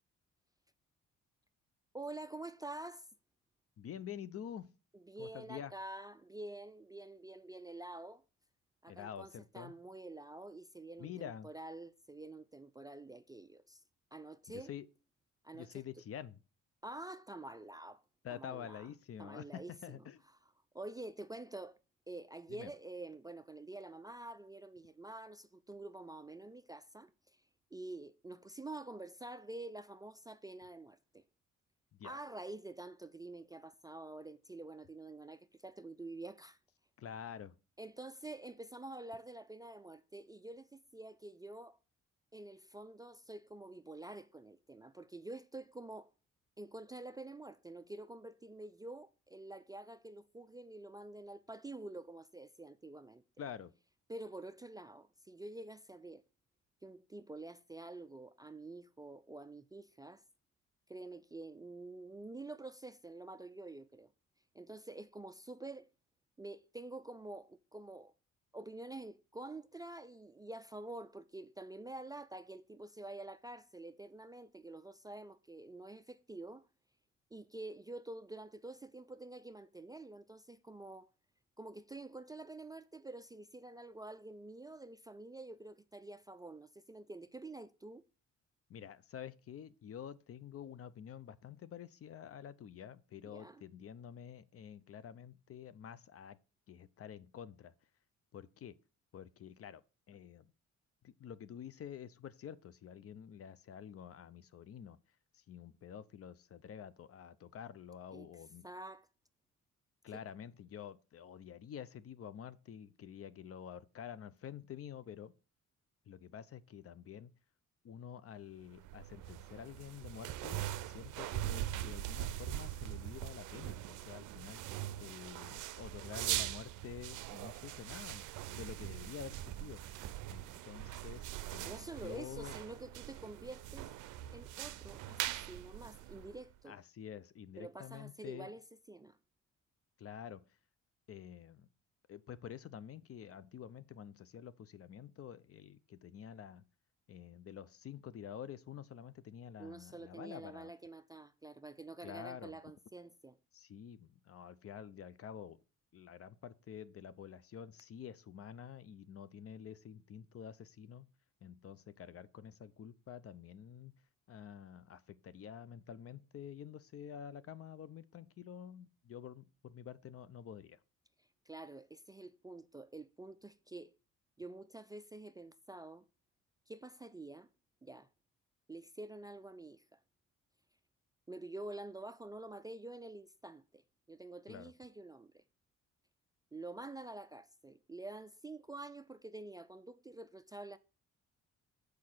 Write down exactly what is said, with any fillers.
Hola, ¿cómo estás? Bien, bien, ¿y tú? ¿Cómo está el Bien día? acá, bien, bien, bien, bien helado. Acá en Helado, Conce está ¿cierto? muy helado y se viene un Mira, temporal, se viene un temporal de aquellos. yo Anoche, soy, yo anoche soy de estu- Chillán. Ah, estamos al lado, Está, estamos está al lado, estamos baladísimo. al ladísimo. Oye, te cuento, eh, ayer, Dime. eh, bueno, con el Día de la Mamá vinieron mis hermanos, se juntó un grupo más o menos en mi casa y nos pusimos a conversar de la famosa pena de muerte. A Ya, raíz de tanto crimen que ha pasado ahora en Chile, bueno, a ti no tengo nada que explicarte porque tú vivías acá. claro. Entonces empezamos a hablar de la pena de muerte y yo les decía que yo en el fondo soy como bipolar con el tema, porque yo estoy como en contra de la pena de muerte, no quiero convertirme yo en la que haga que lo juzguen y lo manden al patíbulo, como se decía antiguamente. Claro. Pero por otro lado, si yo llegase a ver que un tipo le hace algo a mi hijo o a mis hijas, créeme que ni lo procesen, lo mato yo, yo creo. Entonces es como súper, me tengo como, como opiniones en contra y, y a favor, porque también me da lata que el tipo se vaya a la cárcel eternamente, que los dos sabemos que no es efectivo, y que yo todo, durante todo ese tiempo tenga que mantenerlo. Entonces, como, como que estoy en contra de la pena de muerte, pero si le hicieran algo a alguien mío, de mi familia, yo creo que estaría a favor. No sé si me entiendes. ¿Qué opinas tú? Mira, ¿sabes qué? Yo tengo una opinión bastante parecida a la tuya, pero ¿Ya? tendiéndome eh, claramente más a que estar en contra. ¿Por qué? Porque, claro, eh, lo que tú dices es súper cierto. Si alguien le hace algo a mi sobrino, si un pedófilo se atreve a, to- a tocarlo a- o, Exacto. Sí, claramente yo odiaría a ese tipo a muerte y quería que lo ahorcaran al frente mío, pero lo que pasa es que también uno al, al sentenciar a alguien de muerte, siento que de alguna forma se le libra la pena. O sea, al final el otorgarle la muerte no sufre nada de lo que debería haber sufrido. Entonces, no eh, solo eso, yo, sino que tú te conviertes en otro asesino más, indirecto, así es, pero pasas a ser igual indirectamente, asesino. claro. Eh, eh, pues por eso también que antiguamente cuando se hacían los fusilamientos, el que tenía la, eh, de los cinco tiradores, uno solamente tenía Uno la, solo la tenía bala la bala para, que mataba, claro, para que no cargaran con la claro, conciencia. sí, no, al final y al cabo, la gran parte de la población sí es humana y no tiene el- ese instinto de asesino, entonces cargar con esa culpa también ah, afectaría mentalmente yéndose a la cama a dormir tranquilo. Yo por, por mi parte no, no podría. Claro, ese es el punto. El punto es que yo muchas veces he pensado, ¿qué pasaría? Ya, le hicieron algo a mi hija. Me pilló volando bajo, no lo maté yo en el instante. Yo tengo tres Claro. hijas y un hombre. Lo mandan a la cárcel. Le dan cinco años porque tenía conducta irreprochable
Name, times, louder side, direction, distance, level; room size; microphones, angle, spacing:
voice 1, 1.9-3.1 5.1-8.2 8.8-13.8 14.1-14.7 15.4-15.8 16.8-18.0 18.3-18.9 19.2-19.7 20.7-21.8 22.1-27.4 27.7-31.2 32.0-36.6 37.8-41.8 42.3-46.1 46.6-53.2 54.1-56.2 56.8-60.2 60.9-64.1 64.5-65.9 66.4-68.1 68.5-76.7 77.3-81.1 81.6-88.0 93.2-93.6 108.1-108.3 108.6-109.1 110.1-110.2 131.7-134.0 134.3-136.8 137.6-138.6 138.9-139.2 149.6-153.4 171.5-173.9 174.4-176.0 176.7-177.5 177.8-178.1 178.7-180.0 181.3-183.8 184.1-185.4 186.5-190.8, right 2 dB, 15° right, 0.4 m, -48 dB
voice 2, 3.8-4.7 5.2-5.7 8.9-9.7 11.0-11.5 14.5-14.9 15.5-16.4 18.2-20.2 22.5-22.7 31.9-32.2 37.0-37.6 53.4-53.7 88.7-96.4 96.7-97.7 98.3-98.7 99.1-99.8 100.1-100.5 101.0-105.0 105.3-108.7 110.0-115.3 116.1-117.3 117.8-124.6 125.0-128.2 128.5-129.8 130.3-131.3 131.5-132.6 136.7-138.5 140.0-140.6 141.1-141.7 142.1-146.6 147.1-150.7 152.0-152.5 153.5-155.6 155.9-161.1 161.4-163.9 164.3-170.8 184.5-184.7, left 9 dB, 50° left, 0.6 m, -48 dB
sound 1, 118.7-136.6, right 14 dB, 85° right, 0.5 m, -42 dB
6.6 x 4.9 x 6.0 m
cardioid pair, 90°, 30 cm